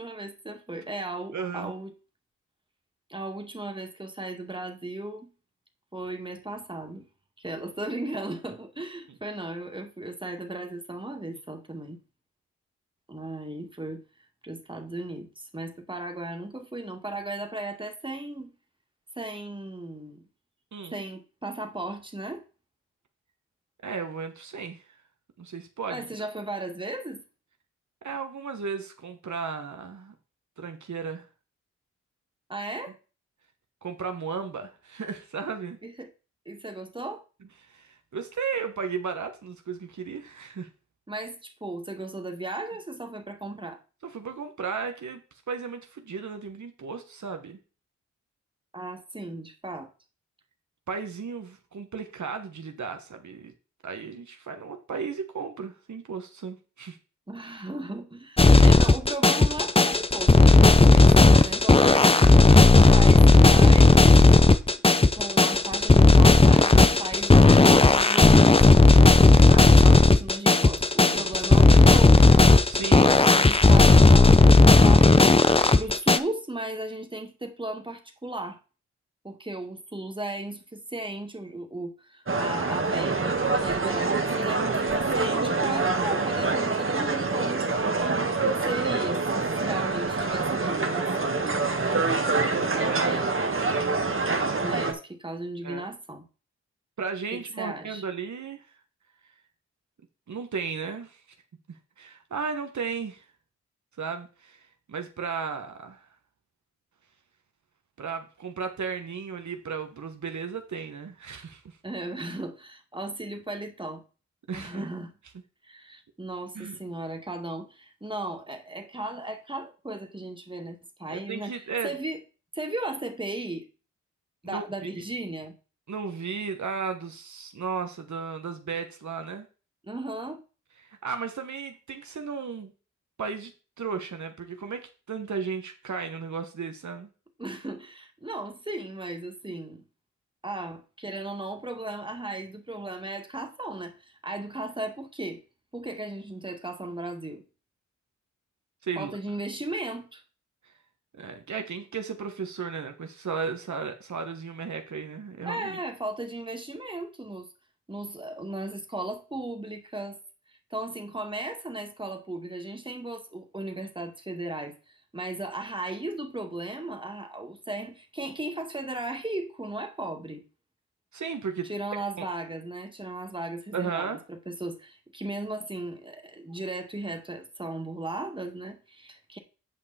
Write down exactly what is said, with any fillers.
última vez que você foi. É, a, u- a, Aham. u- a última vez que eu saí do Brasil foi mês passado. Que ela, tô brincando. Foi não, eu, eu, fui- eu saí do Brasil só uma vez só também. Aí foi para os Estados Unidos. Mas pro Paraguai eu nunca fui, não. Paraguai dá pra ir até sem, sem, Hum. sem passaporte, né? É, eu entro sem. Não sei se É, você pode. já foi várias vezes? É, algumas vezes comprar tranqueira, Ah, é? comprar muamba, sabe? E, e você gostou? Gostei, eu paguei barato nas coisas que eu queria. Mas, tipo, você gostou da viagem ou você só foi pra comprar? Só fui pra comprar, é que os países é muito fodido, né? Tem muito imposto, sabe? Ah, sim, de fato. Paizinho complicado de lidar, sabe? Aí a gente vai num outro país e compra, sem imposto, sabe? É, não, o problema não é só o imposto, né? Por exemplo, tem países que com a taxa de juros, países altíssimos de impostos. O problema é o imposto, Sim, né? A gente paga pro SUS, mas a gente tem que ter plano particular, porque o SUS é insuficiente, o, o- a, a verba que eles dão é insuficiente para poder fazer todo mundo como seria se realmente tivesse uma aplicação. É, é isso que causa é. indignação. O Pra que que gente, você morrendo acha? ali, não tem, né? Ai, não tem, sabe? Mas pra, pra comprar terninho ali pra, pros beleza, tem, né? É, auxílio paletó. Nossa senhora, cada um. Não, é, é cada, é cada coisa que a gente vê nesses Eu países, tenho né? que. Você É, viu, você viu a C P I da, não da vi. Virgínia? Não vi. Ah, dos. Nossa, da- das bets lá, né? Aham. Ah, mas também tem que ser num país de trouxa, né? Porque como é que tanta gente cai num negócio desse, sabe? Não, sim, mas assim. Ah, querendo ou não, o problema, a raiz do problema é a educação, né? A educação é por quê? Por que que a gente não tem educação no Brasil? Sei Falta de lá. investimento. É, é, quem quer ser professor, né? Com esse salário, salário- saláriozinho merreca aí, né? É, realmente. É, falta de investimento nos, nos, nas escolas públicas. Então, assim, começa na escola pública. A gente tem boas u- universidades federais, mas a, a raiz do problema, a- o cerne, quem, quem faz federal é rico, não é pobre. Sim, porque. Tirando as vagas, né? Tirando as vagas reservadas Aham. para pessoas que, mesmo assim, eh, direto e reto eh, são burladas, né?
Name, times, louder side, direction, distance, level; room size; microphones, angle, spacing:
voice 1, 0.0-1.9 3.1-5.3 5.9-7.1 7.4-12.0 13.1-14.0 14.4-18.5 19.2-20.2 20.9-22.4 25.9-27.2 32.5-33.0 35.8-36.1 36.5-37.2 41.1-43.8 48.7-49.9 57.3-62.1 62.7-64.1 65.2-72.5 73.2-75.1 75.8-78.6 79.2-87.6 88.0-91.6 92.5-93.3 94.6-96.3 97.3-98.0 111.8-114.0 114.5-115.1 115.6-121.5 121.8-122.2 122.5-123.7 124.4-125.5 129.8-130.4 137.4-139.8 140.4-145.4 145.7-147.4 149.0-150.2 155.5-157.5 157.9-160.2 160.7-170.4 171.6-179.4, right 2 dB, 15° right, 2.1 m, -36 dB
voice 2, 1.3-1.7 20.7-21.0 23.8-24.8 25.4-26.1 28.0-30.1 30.6-31.3 33.8-35.8 37.6-40.7 44.0-45.2 45.5-47.6 50.9-53.5 53.8-57.0 71.0-71.3 72.7-73.5 92.7-93.1 95.6-95.8 97.0-98.8 100.3-101.2 101.7-103.2 104.0-106.1 108.0-111.8 114.5-114.9 116.5-116.8 121.1-121.9 124.4-124.6 125.0-125.1 125.9-129.5 130.8-132.7 133.2-133.5 133.8-134.8 135.1-137.1 139.5-139.6 148.8-149.1 151.2-155.8 171.1-171.7 172.2-172.3 173.7-174.2, right 5 dB, 75° right, 1.3 m, -35 dB
sound 1, 58.4-76.2, left 3 dB, 20° left, 0.8 m, -15 dB
sound 2, 82.3-94.9, right 3 dB, 45° right, 1.7 m, -26 dB
9.2 x 5.4 x 4.3 m
cardioid pair, 50°, 29 cm